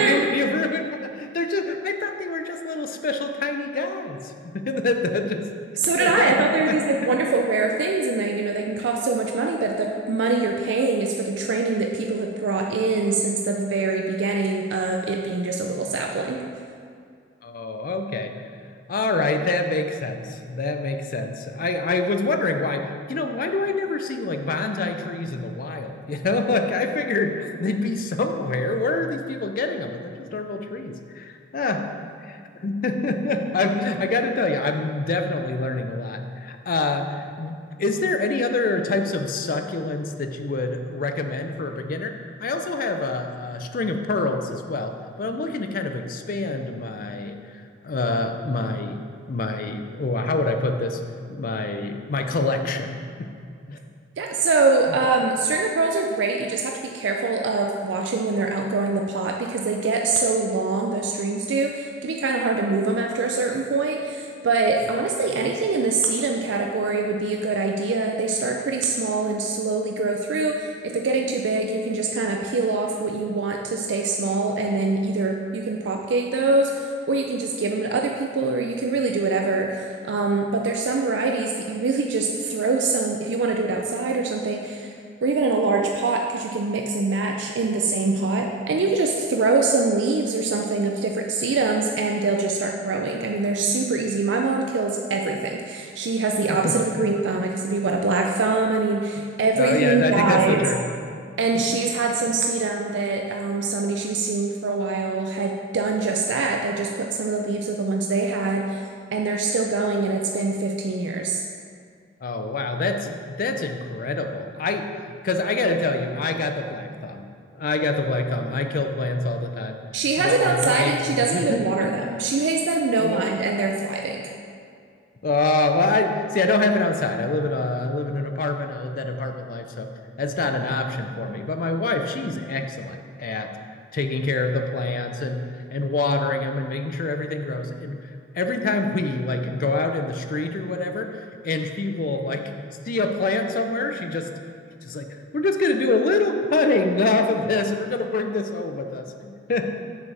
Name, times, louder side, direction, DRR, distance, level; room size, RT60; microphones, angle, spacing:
voice 1, 0.0-5.4 5.8-7.2 17.4-18.3 18.9-31.9 32.2-42.1 42.4-47.4 47.8-51.0 51.3-53.3 53.7-53.8 96.6-97.1 99.6-100.8 101.7-101.8 112.2-119.8 120.2-120.9 121.3-121.9 123.0-123.3 125.2-129.9 130.2-133.5 133.9-138.0 138.3-142.5 142.9-144.3 144.8-149.7, left 3 dB, 50° left, 6 dB, 0.4 m, -25 dB
voice 2, 5.8-16.4 54.2-84.9 85.2-100.6 101.4-108.8 109.1-111.4 119.9-124.2, right 3 dB, 75° right, 2 dB, 0.4 m, -24 dB
7.1 x 6.3 x 3.3 m, 2.2 s
head